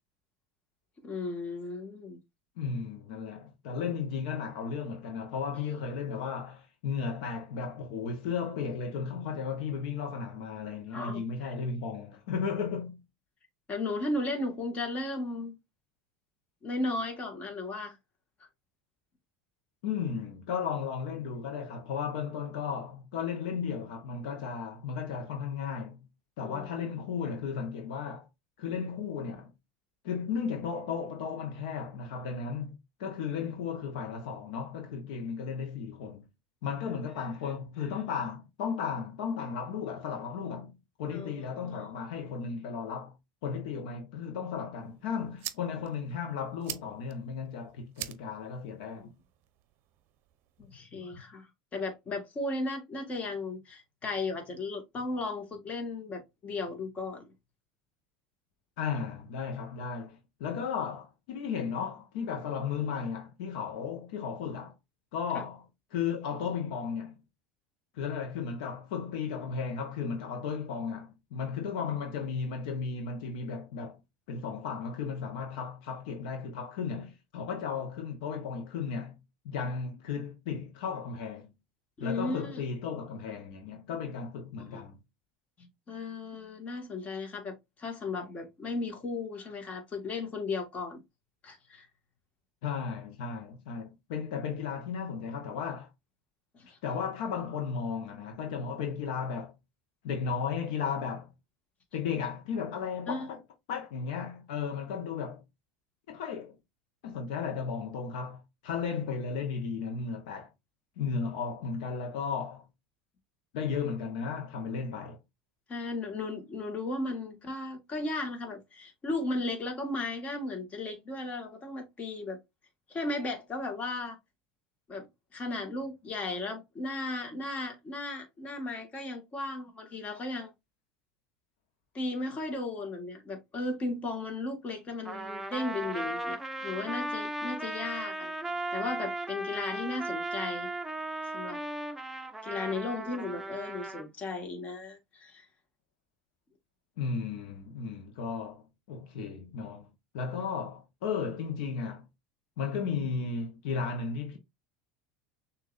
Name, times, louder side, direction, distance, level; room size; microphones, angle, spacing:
voice 1, 1.0-2.2 10.9-11.2 13.7-15.5 16.6-18.0 26.4-26.7 41.1-41.9 50.6-51.5 51.7-57.3 65.3-65.4 82.0-82.6 84.7-84.8 85.6-91.0 91.4-91.9 96.5-96.7 103.1-103.3 115.7-122.4 122.9-124.2 124.9-125.1 125.3-130.5 131.9-140.7 141.3-141.6 142.4-145.4, left 2 dB, 30° left, 1.7 m, -35 dB
voice 2, 2.6-13.0 19.8-26.1 26.4-28.3 28.6-29.5 30.0-36.2 36.6-43.1 43.4-49.1 58.8-64.7 65.1-65.6 65.9-67.1 67.9-74.0 74.3-79.2 79.4-81.5 82.0-85.0 92.6-95.9 96.8-99.5 100.0-101.3 101.9-103.4 103.7-105.4 106.1-106.6 107.0-110.5 111.0-112.6 113.5-115.2 147.0-148.6 148.9-152.1 152.6-154.4, left 6 dB, 75° left, 1.2 m, -35 dB
sound 1, 44.8-50.8, right 14 dB, 55° right, 0.6 m, -46 dB
Trumpet, 135.0-144.0, right 1 dB, 5° right, 0.7 m, -36 dB
6.4 x 2.9 x 2.5 m
hypercardioid pair, 100°, 4 cm